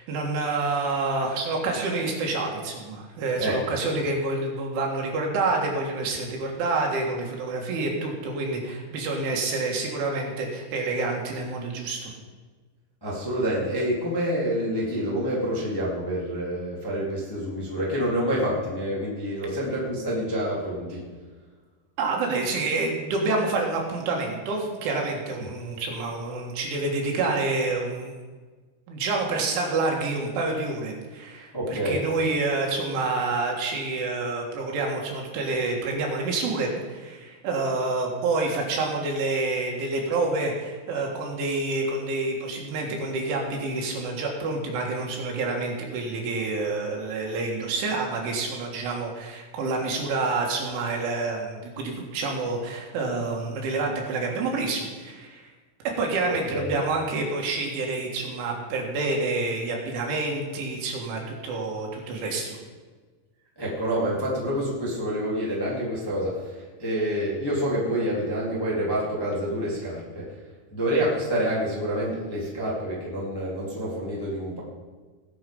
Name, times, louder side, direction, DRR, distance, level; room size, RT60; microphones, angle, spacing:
voice 1, 0.0-12.1 22.0-28.1 28.9-55.5 56.0-62.6, right 3 dB, 75° right, 0 dB, 4.3 m, -28 dB
voice 2, 13.0-21.0 31.5-32.0 56.2-56.8 63.6-70.3 70.7-74.6, equal, 5° left, -6 dB, 2.1 m, -27 dB
19.5 x 7.1 x 5.5 m, 1.4 s
omnidirectional pair, 5.7 m